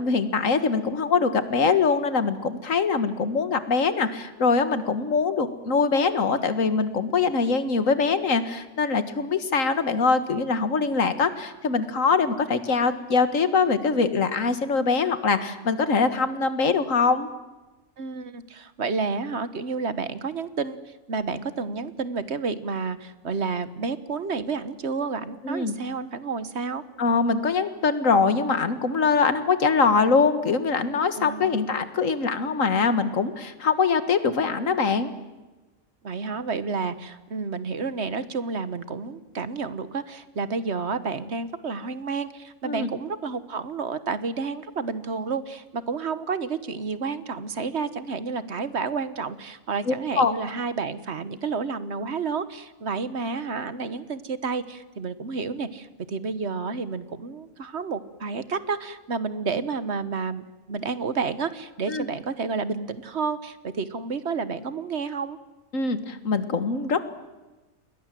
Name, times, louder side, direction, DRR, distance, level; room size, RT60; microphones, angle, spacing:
voice 1, 0.0-17.3 25.4-25.8 27.0-35.1 42.6-42.9 49.9-50.3 61.9-62.1 65.7-67.0, left 4 dB, 80° left, 11 dB, 2.0 m, -23 dB
voice 2, 18.0-26.8 31.2-31.6 36.0-65.4, right 4 dB, 55° right, 13 dB, 1.5 m, -30 dB
28.5 x 21.5 x 7.6 m, 1.1 s
omnidirectional pair, 1.4 m